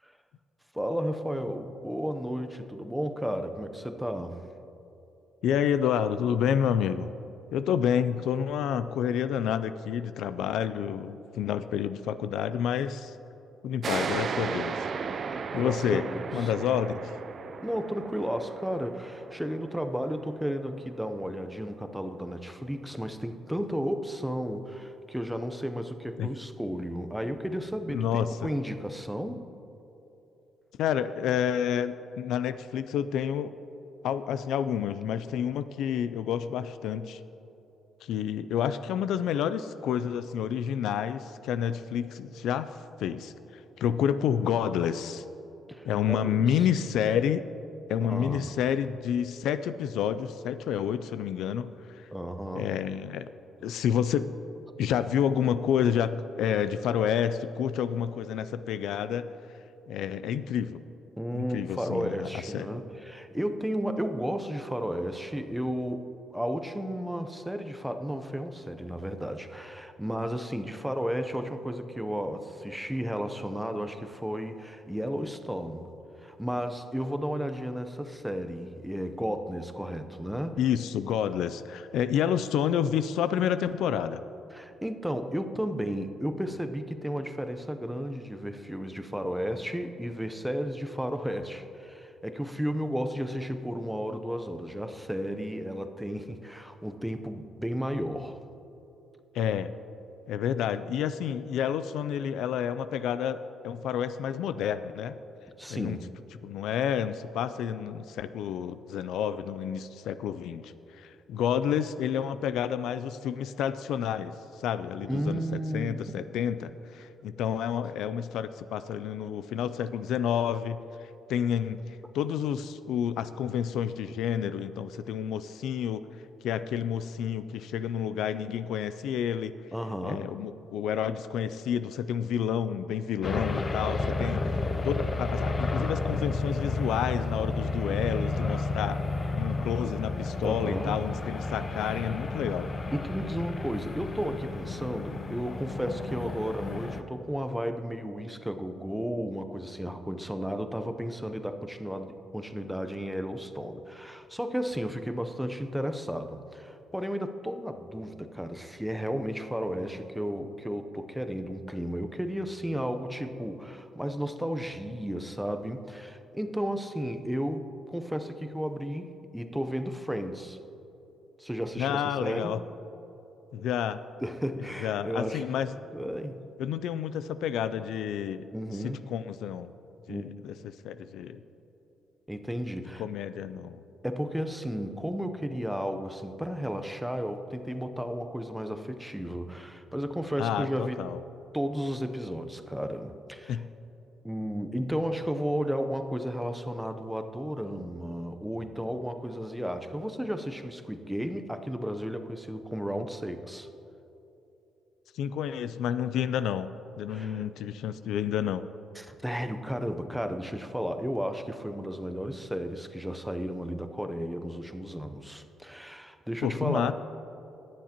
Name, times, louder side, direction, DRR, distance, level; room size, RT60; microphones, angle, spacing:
voice 1, 0.7-4.4 15.1-16.5 17.6-28.1 28.4-29.5 45.7-46.5 48.1-48.5 52.1-52.7 61.2-75.9 76.2-80.6 84.5-98.4 105.6-106.0 115.0-116.2 129.7-130.3 134.1-134.6 140.4-141.0 142.9-170.6 171.4-172.6 174.2-175.4 175.9-176.5 178.5-179.1 180.1-180.2 182.3-183.0 184.0-191.1 191.5-193.6 194.2-203.7 207.1-207.4 209.0-216.9, equal, 5° right, 7 dB, 0.7 m, -33 dB
voice 2, 5.4-7.1 7.5-13.1 13.6-14.9 15.5-16.1 16.3-17.1 26.2-26.3 27.9-28.3 30.8-33.5 34.0-37.2 38.0-45.2 45.8-47.5 47.9-52.1 52.5-53.3 53.6-54.3 54.8-59.2 59.9-60.8 61.3-62.7 80.6-84.2 99.3-99.7 100.3-105.2 105.7-106.0 106.4-126.0 126.4-129.5 130.0-139.0 139.3-142.7 171.8-172.6 173.5-174.0 174.6-175.7 176.6-178.5 178.8-179.7 180.1-181.4 182.8-183.8 190.4-191.2 193.5-193.7 205.1-206.7 207.0-208.6 216.4-216.9, left 9 dB, 85° left, 13 dB, 0.3 m, -29 dB
sound 1, 13.8-21.0, right 5 dB, 50° right, 0.4 m, -36 dB
sound 2, 133.2-147.0, left 3 dB, 35° left, 0.7 m, -32 dB
21.0 x 7.4 x 2.9 m, 3.0 s
cardioid pair, 90°, 0 cm